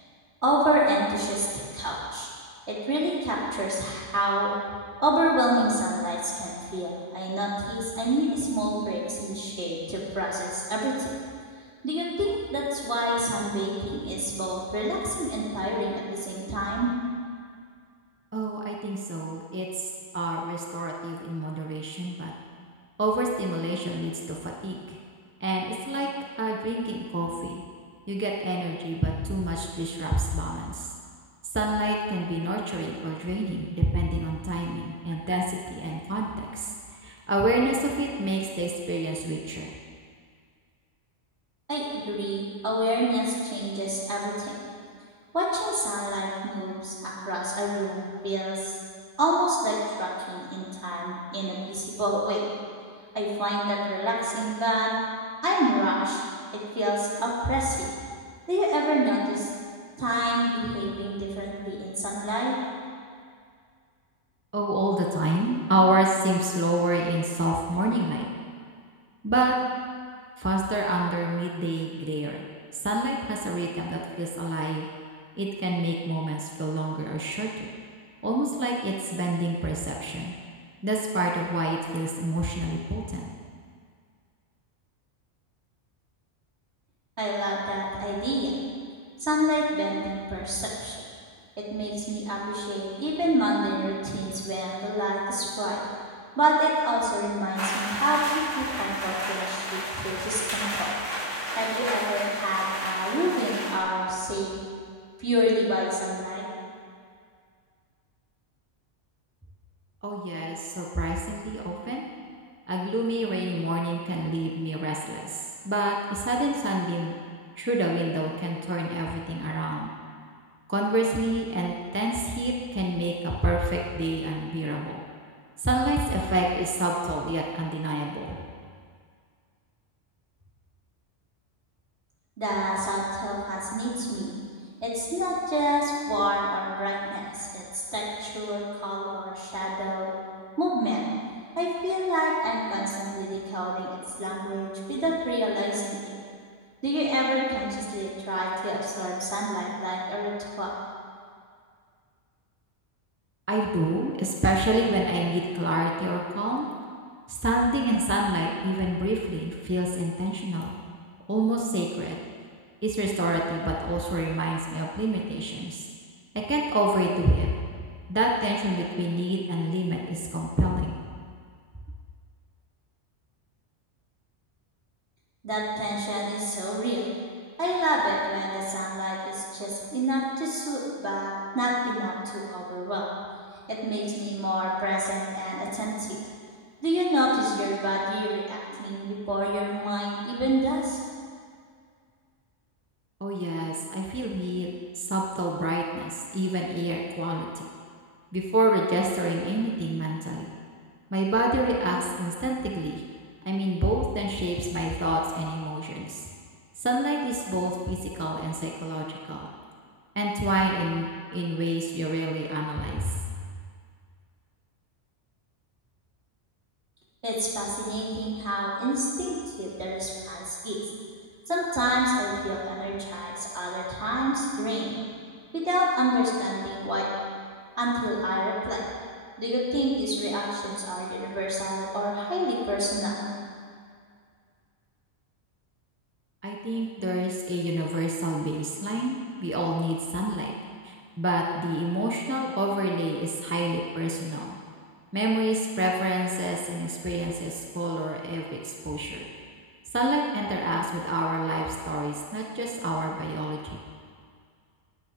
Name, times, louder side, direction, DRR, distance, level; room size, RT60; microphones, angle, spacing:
voice 1, 0.4-2.3 2.7-4.5 5.0-11.1 11.8-16.9 41.7-44.5 45.3-48.7 49.2-52.5 53.1-54.9 55.4-56.2 56.8-57.9 58.5-59.5 60.0-62.5 87.2-88.5 89.2-91.0 91.6-95.8 96.4-100.9 101.6-104.6 105.2-106.5 132.4-134.3 134.8-140.1 140.6-141.1 141.6-146.2 146.8-150.7 175.4-177.1 177.6-183.1 183.7-186.2 186.8-191.0 217.2-220.8 221.5-225.0 225.5-227.1 227.8-228.8 229.4-233.3, equal, 60° right, -6 dB, 3.6 m, -28 dB
voice 2, 18.3-19.9 20.1-22.3 23.0-25.0 25.4-26.1 26.4-27.6 28.1-30.9 31.5-35.4 35.7-36.7 37.0-39.7 64.5-68.2 69.2-69.6 70.4-72.4 72.8-74.9 75.3-77.7 78.2-80.3 80.8-83.3 110.0-112.1 112.7-115.3 115.6-117.1 117.6-119.9 120.7-125.0 125.6-128.4 153.5-156.7 157.3-160.7 161.3-162.2 162.8-165.8 166.3-167.5 168.1-170.9 193.2-194.7 195.0-197.6 198.3-200.5 201.1-203.0 203.4-206.2 206.8-209.5 210.2-211.1 211.3-213.1 236.4-240.5 240.8-244.6 245.1-249.2 249.9-253.8, right 1 dB, 10° right, 0 dB, 1.1 m, -28 dB
sound 1, 97.6-103.8, equal, 80° right, 3.7 m, -32 dB
19.0 x 9.6 x 5.3 m, 2.1 s
omnidirectional pair, 1.2 m